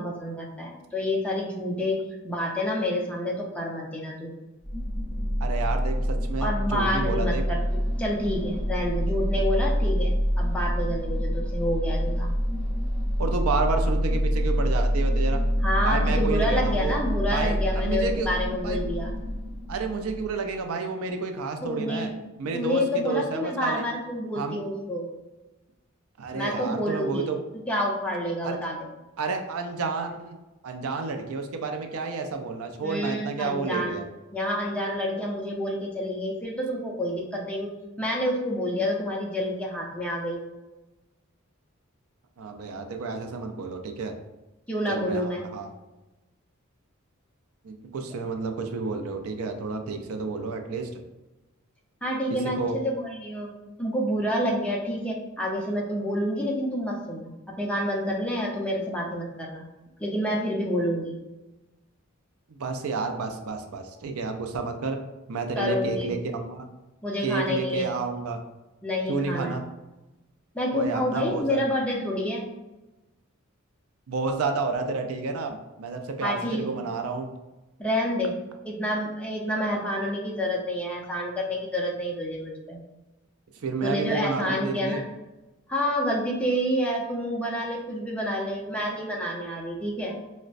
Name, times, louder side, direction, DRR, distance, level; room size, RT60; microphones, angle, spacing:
voice 1, 0.0-2.0 2.2-4.3 6.4-12.3 15.6-19.1 21.6-22.2 22.5-25.1 26.3-27.3 27.7-28.9 32.8-34.0 34.3-37.7 38.0-40.4 44.7-45.4 52.0-53.5 53.8-59.7 60.0-61.1 65.6-66.1 67.0-67.9 68.8-69.7 70.5-72.4 76.2-76.6 77.8-78.4 78.6-82.8 83.8-85.0 85.7-90.2, equal, 5° left, -3 dB, 0.6 m, -28 dB
sound 1, 4.6-20.5, equal, 15° right, 1.2 m, -26 dB
voice 2, 5.4-7.4 13.2-15.4 15.8-17.0 17.3-18.3 18.6-18.8 19.7-22.1 22.4-23.9 24.4-24.6 26.2-27.4 28.4-28.6 29.2-30.4 30.6-34.0 42.4-44.1 44.9-45.7 47.6-50.9 52.3-52.8 62.5-65.0 65.3-66.7 67.2-68.4 69.1-69.6 70.7-71.6 74.1-77.3 83.6-85.0, right 4 dB, 90° right, 5 dB, 0.5 m, -30 dB
4.8 x 2.1 x 2.5 m, 1.1 s
head